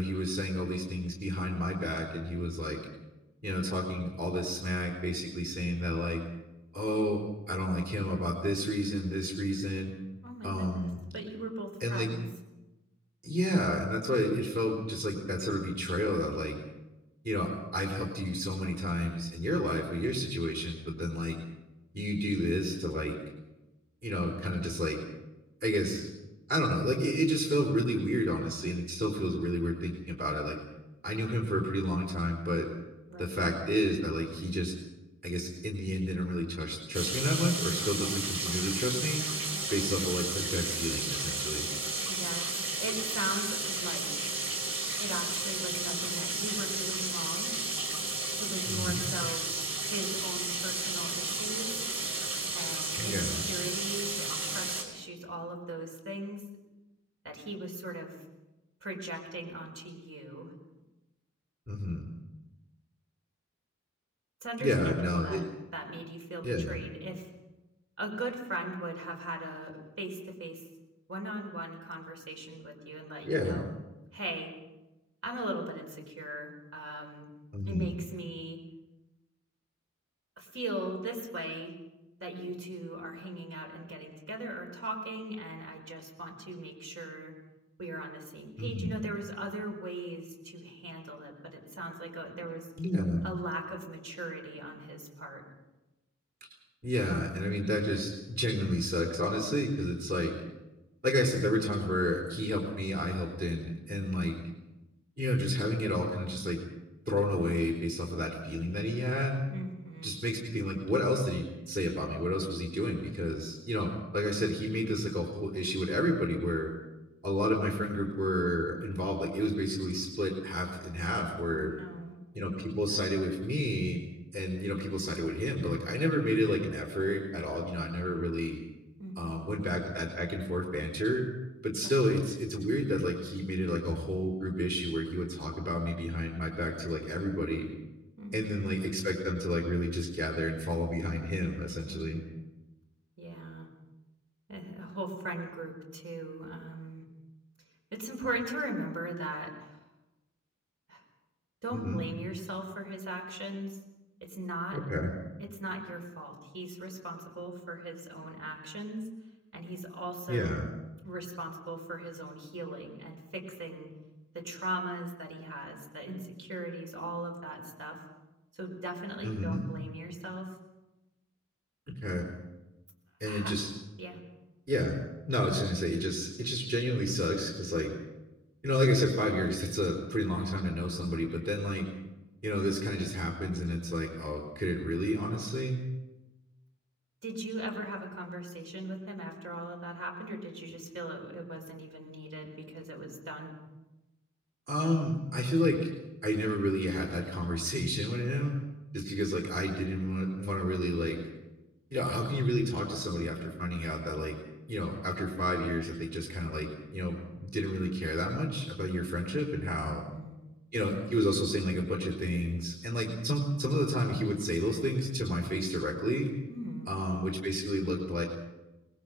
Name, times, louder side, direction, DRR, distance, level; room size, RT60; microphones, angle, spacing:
voice 1, 0.0-2.8 3.4-6.2 6.7-7.2 7.5-9.9 10.4-11.0 11.8-12.1 13.2-16.6 17.2-21.3 21.9-23.1 24.0-25.0 25.6-26.1 26.5-30.6 31.0-32.7 33.2-34.7 35.2-39.2 39.7-41.7 48.7-49.1 53.0-53.4 61.7-62.0 64.6-65.4 66.4-66.8 73.2-73.6 77.5-77.9 88.6-88.9 92.8-93.2 96.8-100.3 101.0-104.4 105.2-106.6 107.1-109.4 110.0-116.7 117.2-121.7 122.3-124.0 124.3-128.6 129.2-131.2 131.6-137.7 138.3-142.2 151.7-152.0 154.7-155.1 160.3-160.6 169.2-169.6 171.9-172.2 173.2-173.7 174.7-175.0 175.3-177.9 178.6-181.8 182.4-185.8 194.7-195.9 196.2-198.6 198.9-201.2 201.9-204.3 204.7-210.0 210.7-216.3 216.9-218.2, equal, 50° right, 1 dB, 4.0 m, -31 dB
voice 2, 10.2-10.9 11.1-12.3 33.1-33.4 42.1-44.1 45.0-47.5 48.3-49.4 49.9-51.8 52.5-56.5 57.2-58.1 58.8-60.5 64.4-65.4 65.7-67.3 68.0-70.6 71.1-73.7 74.1-74.5 75.2-77.3 77.6-78.6 80.4-81.8 82.2-87.3 87.8-92.7 93.2-95.4 109.5-110.1 121.5-122.1 129.0-129.4 138.2-138.5 141.8-142.3 143.2-143.7 144.5-147.0 147.9-149.8 150.9-151.0 151.6-153.8 154.2-154.8 155.4-159.1 159.5-160.6 161.0-163.9 164.3-168.0 168.5-170.5 173.2-173.5 174.0-174.2 187.2-193.5 209.8-210.3 216.5-217.0, right 1 dB, 75° right, 3 dB, 4.6 m, -39 dB
sound 1, 36.9-54.8, right 3 dB, 30° right, 5.2 m, -33 dB
24.0 x 21.0 x 5.4 m, 0.98 s
head